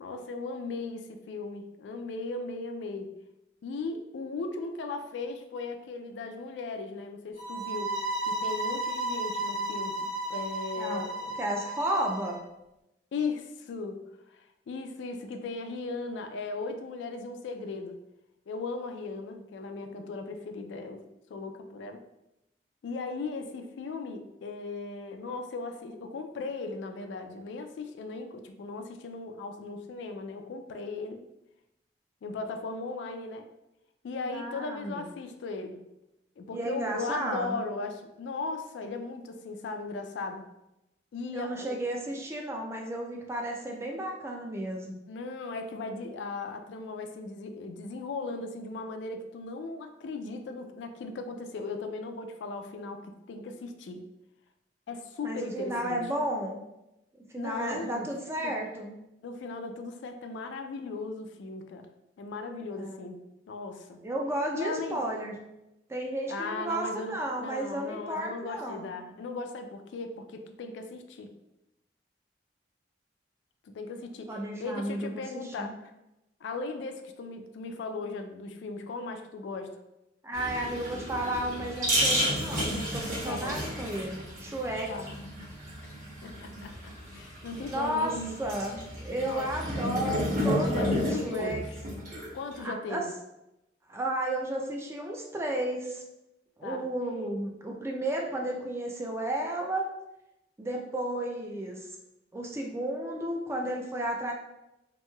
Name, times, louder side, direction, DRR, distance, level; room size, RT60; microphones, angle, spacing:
voice 1, 0.0-3.1 3.6-7.9 8.2-11.3 13.1-14.0 14.3-18.0 18.5-21.0 21.3-22.0 22.8-31.2 32.2-33.4 34.0-35.8 36.4-40.5 41.1-41.8 45.1-54.1 54.9-56.0 57.4-58.1 58.4-58.5 59.2-61.9 62.2-64.0 64.5-65.0 66.3-71.3 73.6-75.7 76.4-79.8 83.3-83.7 84.9-85.1 85.8-88.4 89.2-89.5 90.6-91.8 92.3-93.1 96.6-96.9, left 3 dB, 80° left, 6 dB, 0.3 m, -37 dB
sound 1, 7.4-12.4, right 1 dB, 70° right, 1.0 m, -33 dB
voice 2, 11.4-12.4 34.2-35.1 36.5-37.6 41.3-45.0 55.2-56.6 57.3-58.9 62.8-63.0 64.0-65.3 65.9-68.9 74.3-75.7 80.2-84.9 87.6-91.6 92.6-93.0 93.9-96.0 96.6-99.9 100.6-101.9 102.3-104.3, right 1 dB, 15° right, 1 dB, 0.3 m, -33 dB
sound 2, 80.3-92.6, equal, 45° right, 1.0 m, -32 dB
2.9 x 2.6 x 2.2 m, 0.90 s
head